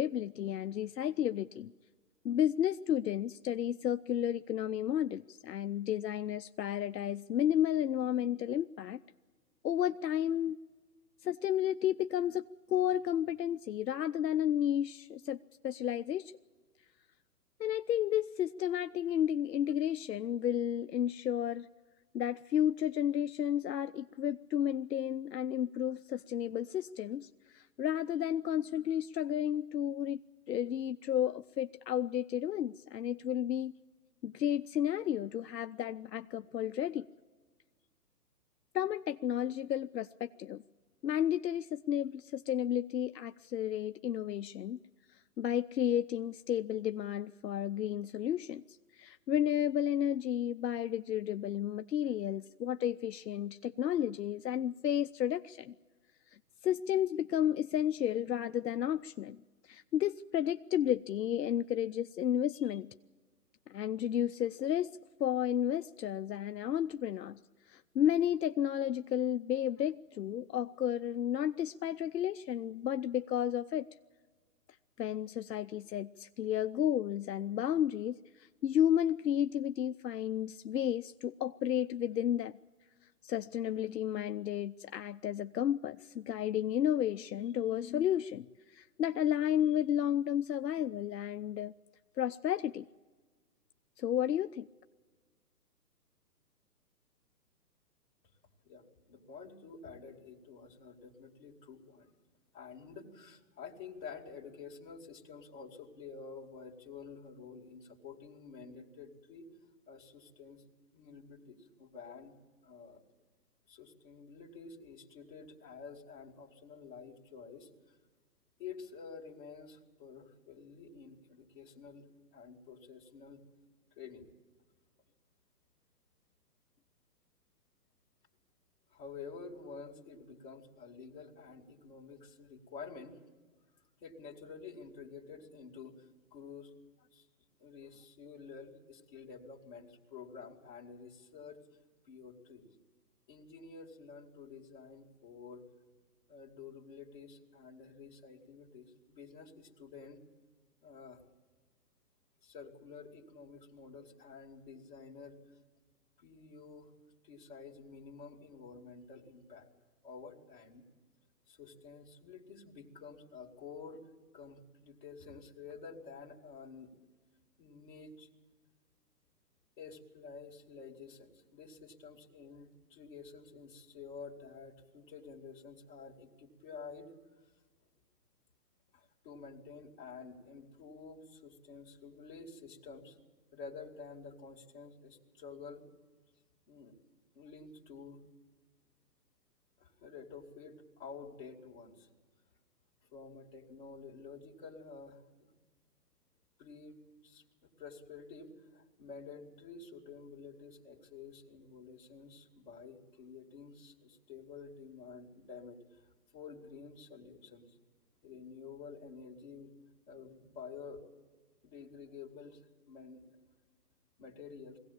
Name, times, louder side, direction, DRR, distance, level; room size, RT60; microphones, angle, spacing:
voice 1, 0.0-1.7 2.2-9.0 9.6-10.6 11.2-12.4 12.7-15.4 15.6-16.3 17.6-21.7 22.1-30.2 30.5-33.7 34.2-37.1 38.7-40.6 41.0-44.8 45.4-55.7 56.6-59.4 59.6-62.9 63.7-67.4 67.7-73.9 75.0-82.6 83.2-91.7 92.2-92.9 94.0-94.7, left 10 dB, 80° left, 10 dB, 0.6 m, -32 dB
voice 2, 98.6-102.1 102.5-109.5 109.9-110.6 110.9-112.4 112.6-113.0 113.7-118.0 118.6-122.1 122.3-123.4 124.0-124.3 128.9-133.2 134.0-136.7 137.1-137.3 137.6-141.6 142.0-142.7 143.3-145.6 146.3-150.2 150.8-151.3 152.4-155.4 156.2-156.9 157.2-159.7 160.0-160.9 161.5-164.0 164.3-166.9 167.6-168.3 169.8-177.1 178.9-183.2 183.5-185.8 186.7-186.9 187.3-188.2 189.8-192.1 193.1-195.5 196.6-197.4 197.8-206.1 206.3-207.7 208.2-209.7 210.1-211.2 211.6-212.6 212.9-213.2 214.2-214.8, left 5 dB, 30° left, -2 dB, 2.5 m, -50 dB
22.0 x 17.0 x 8.6 m, 1.4 s
hypercardioid pair, 160°, 48 cm